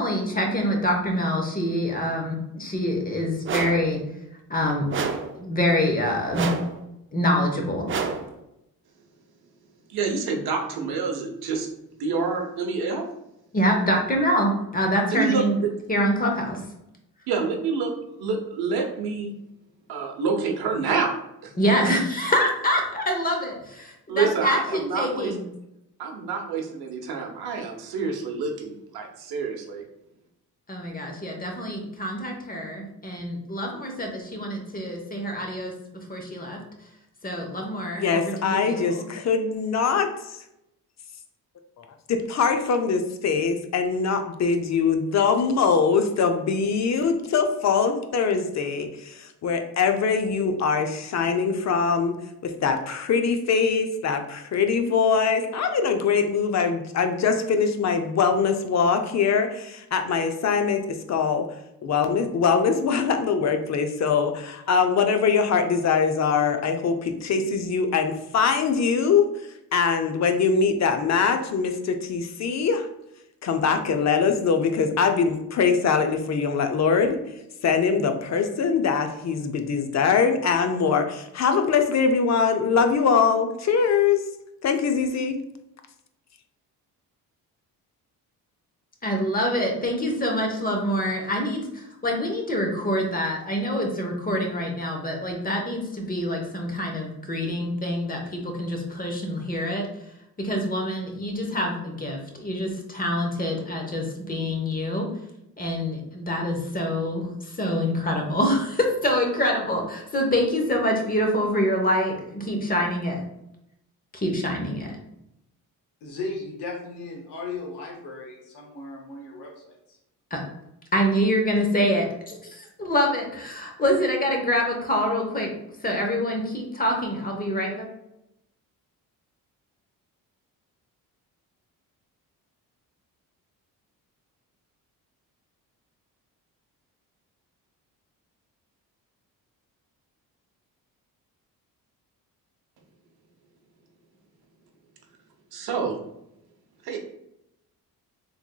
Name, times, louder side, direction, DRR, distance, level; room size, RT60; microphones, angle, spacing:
voice 1, 0.0-4.0 4.5-5.0 5.4-6.5 7.1-7.9 13.5-15.6 15.9-16.6 21.6-25.4 30.7-36.6 37.2-39.0 89.0-99.9 100.4-105.1 105.6-113.2 114.1-115.0 120.3-120.4 120.9-125.6 125.8-127.9, equal, 20° left, 1 dB, 0.9 m, -25 dB
sound 1, 3.4-3.9 4.9-5.4 6.3-6.8 7.9-8.3, right 5 dB, 35° right, 0.4 m, -28 dB
voice 2, 9.9-11.7 12.0-13.1 15.1-15.7 17.3-19.3 19.9-21.2 21.4-21.5 24.1-25.3 26.0-29.8 145.5-146.0 146.8-147.0, right 5 dB, 70° right, 2 dB, 0.8 m, -27 dB
voice 3, 38.0-40.1 41.8-52.2 52.4-60.8 61.1-61.4 61.8-69.3 69.7-72.9 73.4-77.2 77.6-84.2 84.6-85.4, left 5 dB, 45° left, 6 dB, 0.5 m, -22 dB
voice 4, 116.0-120.0, left 3 dB, 90° left, 0 dB, 1.0 m, -36 dB
3.5 x 3.2 x 2.2 m, 0.85 s
supercardioid pair, 70°, 39 cm